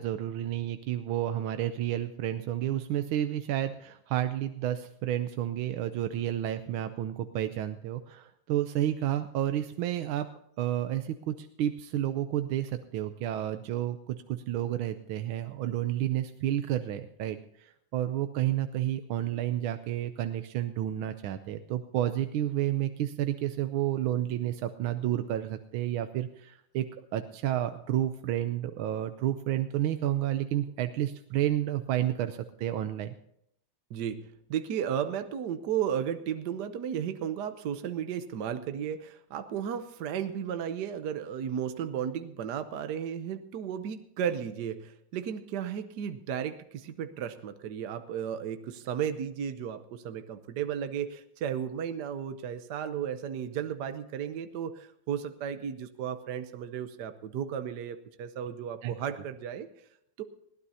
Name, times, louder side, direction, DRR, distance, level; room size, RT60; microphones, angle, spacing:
voice 1, 0.0-10.3 10.6-26.9 27.1-33.1 58.8-58.9, right 12 dB, 80° right, 9 dB, 1.5 m, -31 dB
voice 2, 33.9-59.7 60.2-60.3, right 8 dB, 65° right, 9 dB, 1.2 m, -34 dB
21.0 x 16.0 x 2.8 m, 0.74 s
omnidirectional pair, 2.3 m